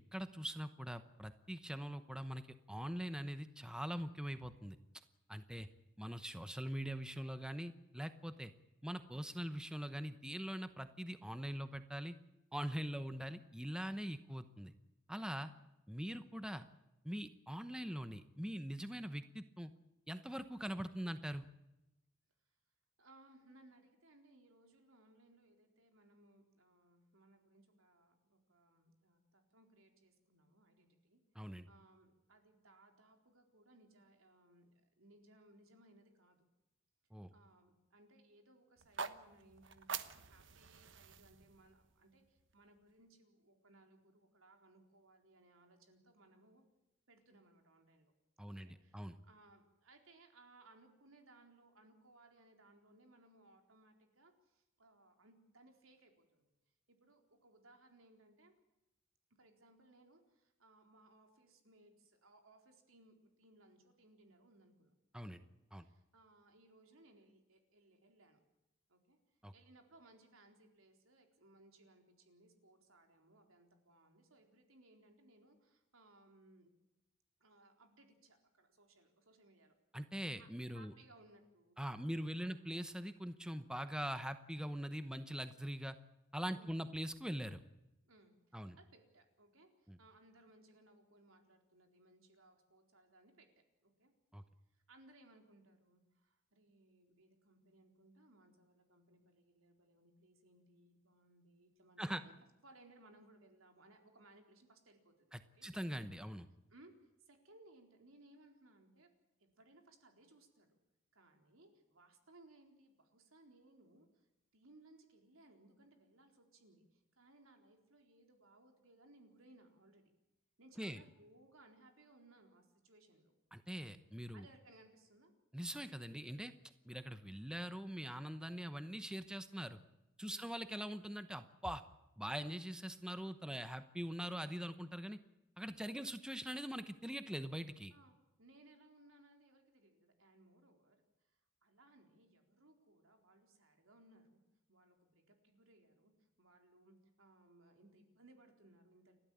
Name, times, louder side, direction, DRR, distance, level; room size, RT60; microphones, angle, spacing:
voice 1, 0.0-4.8 5.3-5.7 6.0-8.5 8.8-12.1 12.5-14.7 15.1-15.5 15.9-16.6 17.0-19.7 20.1-21.4 31.3-31.7 37.1-37.3 48.4-49.2 65.1-65.4 65.7-65.8 69.4-69.5 79.9-80.9 81.8-86.0 86.3-87.6 88.5-88.8 89.9-90.0 94.3-94.4 102.0-102.2 105.3-106.5 120.8-121.0 123.5-124.5 125.5-126.5 126.8-129.8 130.2-131.8 132.2-135.2 135.6-137.9, equal, 5° right, 10 dB, 0.9 m, -43 dB
voice 2, 23.0-31.2 31.7-34.7 35.0-36.4 37.3-46.6 47.1-48.1 48.5-56.5 56.9-58.5 59.4-64.9 65.2-65.5 65.8-68.4 68.9-69.2 69.5-76.7 77.4-79.8 80.4-81.8 82.2-82.5 86.5-86.8 88.1-93.5 93.8-94.1 94.7-102.2 102.6-105.7 106.7-106.9 107.3-109.1 109.4-110.8 111.1-114.3 114.5-120.1 120.6-123.3 124.3-125.3 130.3-130.5 137.9-141.0 141.6-144.4 144.7-146.1 146.4-149.2, right 2 dB, 85° right, 4 dB, 4.1 m, -65 dB
sound 1, 38.8-42.9, right 6 dB, 60° right, 1.2 m, -47 dB
30.0 x 13.0 x 8.7 m, 0.95 s
head